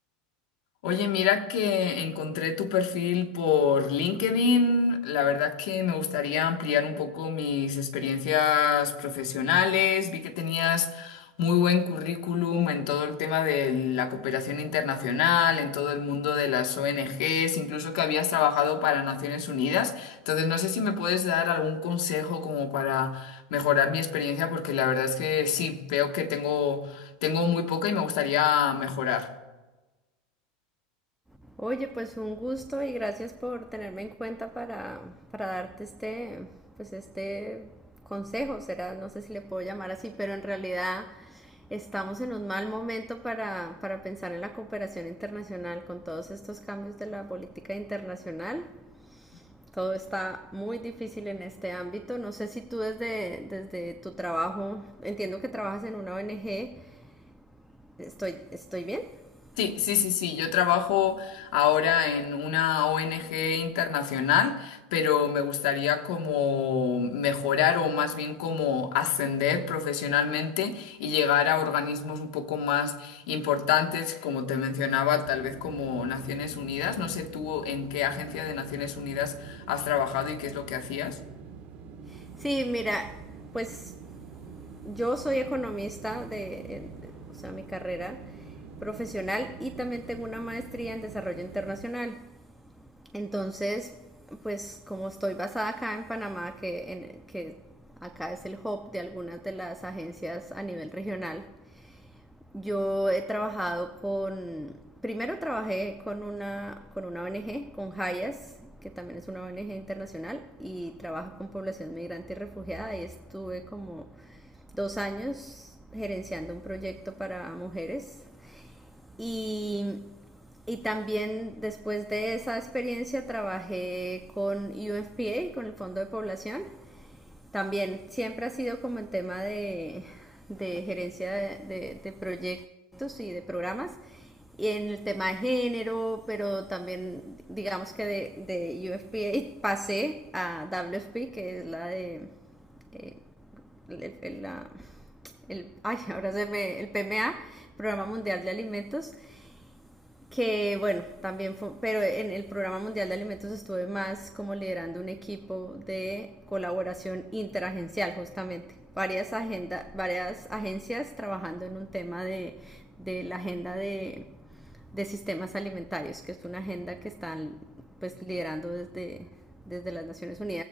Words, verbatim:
Oye, mira que encontré tu perfil por LinkedIn. La verdad que me gustaría ampliar un poco mis experiencias profesionales. Vi que tenías muy buen currículum en todo el tema de la cooperación internacional, en todo el mundo de las O N Ges, incluso que habías trabajado para Naciones Unidas. Entonces, no sé si me puedes dar algún consejo como para mejorar mi experiencia, porque la verdad es que sí, veo que tengo, tengo muy poca y me gustaría mejorar. Oye, pues un gusto y gracias por tenerme en cuenta para, para darte este, pues este consejo. Será, no sé si le puedo llamar así, pero en realidad estamos en un mal momento para, para pensar en la cooperación internacional con todos estos cambios de la política internacional. Todo está muy difícil en este ámbito. No sé si tú desde, desde tu trabajo, entiendo que trabajas en una O N G, ¿estoy, estoy bien? Sí, sí, sí, sí. Yo trabajo ahora en una O N Ge internacional, pero me gustaría como mejorar o más bien como ascender profesionalmente y llegar a organismos un poco más importantes, como te mencionaba, tal vez como Naciones Unidas. No sé tú en qué agencia de Naciones Unidas has trabajado y qué es lo que hacías. Sí, mira, pues yo soy economista de, o sea, mi carrera profesional y también tengo una maestría en desarrollo internacional. Entonces, pues como estoy basada acá en Panamá, que, en, que acá es el hub de algunas de las agencias a nivel regional, yo he trabajado con, primero trabajé con una, con una O N G, con Hayas, que también es una O N G internacional y trabaja con población migrante y refugiada, y estuve como dos años gerenciando un proyecto para mujeres. Y, y también después de esa experiencia trabajé con U N F P A, con el Fondo de Población. También siempre ha sido como el tema de, de gerencia de, de, de proyectos y de programas, y en el tema de género, pero también digamos que de, de U N F P A pasé a W F P, que es la de eh, el, el, la, el, ay, ahora se me, el P M A, Programa Mundial de Alimentos, que bueno, también fue, pero en el Programa Mundial de Alimentos estuve más como liderando un equipo de colaboración interagencial, justamente, varias, agenda, varias agencias trabajando en un tema de, de la agenda de, de sistemas alimentarios, que es una agenda que están pues liderando desde, desde las Naciones Unidas.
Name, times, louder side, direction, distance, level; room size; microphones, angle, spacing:
voice 1, 0.8-29.3 59.6-81.2, left 7 dB, 70° left, 1.1 m, -26 dB
voice 2, 31.6-37.7 38.0-57.3 58.0-59.6 82.1-102.3 102.5-132.7 132.9-142.4 142.8-143.2 143.5-170.6, right 1 dB, ahead, 0.4 m, -34 dB
sound 1, 75.2-91.8, right 5 dB, 45° right, 1.2 m, -45 dB
18.0 x 8.1 x 2.2 m
supercardioid pair, 140°, 4 cm